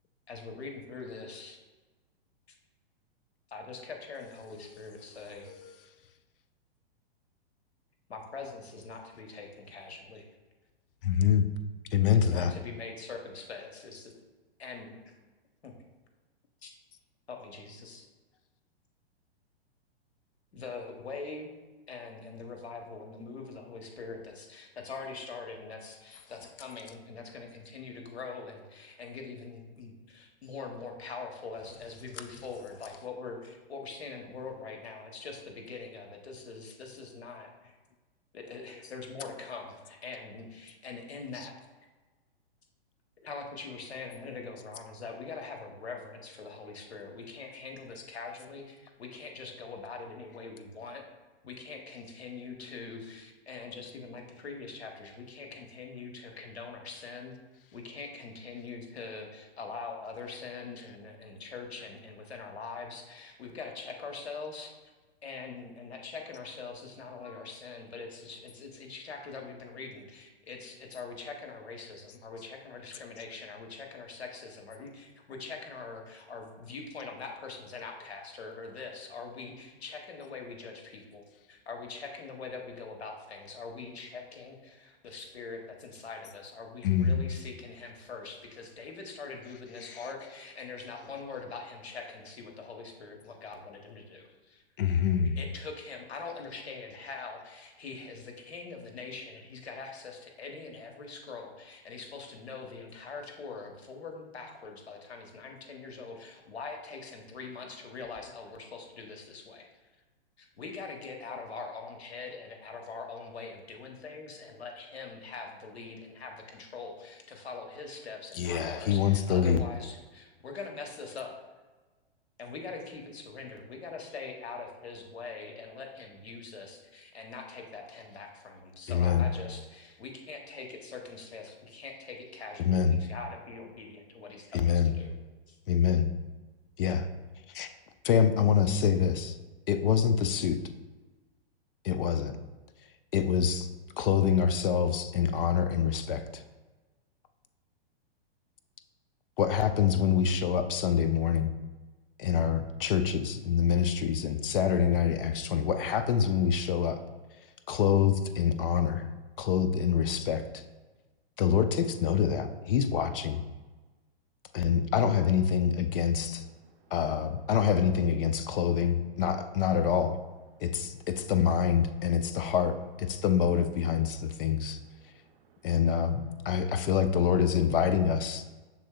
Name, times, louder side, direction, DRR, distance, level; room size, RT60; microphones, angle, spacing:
voice 1, 0.3-1.6 3.5-5.5 8.1-10.3 12.2-14.1 14.6-15.1 15.6-15.8 16.6-16.7 17.3-18.1 20.5-21.5 21.9-37.8 38.3-41.5 43.2-51.0 51.4-57.3 57.7-64.7 65.2-81.2 81.5-94.6 95.3-109.6 110.4-121.4 122.4-135.1 135.5-135.6, left 4 dB, 80° left, 2 dB, 1.0 m, -43 dB
voice 2, 11.0-11.5 11.9-12.5 41.4-41.5 67.2-67.4 86.8-87.2 94.8-95.4 118.4-119.6 128.9-129.3 132.6-132.9 134.5-134.9 135.7-136.1 136.8-137.1 137.5-137.7 138.0-139.4 139.7-140.6 141.8-142.3 143.1-143.7 144.0-146.4 149.4-151.5 152.2-157.0 157.7-159.0 159.4-160.6 161.4-163.4 164.5-166.4 166.9-170.2 170.6-174.8 175.6-178.4, left 8 dB, 60° left, 10 dB, 0.5 m, -26 dB
voice 3, 166.6-167.0 170.5-171.0 173.2-173.3 174.2-175.8 176.4-176.9, right 6 dB, 60° right, 5 dB, 0.6 m, -64 dB
6.1 x 3.7 x 2.3 m, 1.2 s
hypercardioid pair, 120°, 32 cm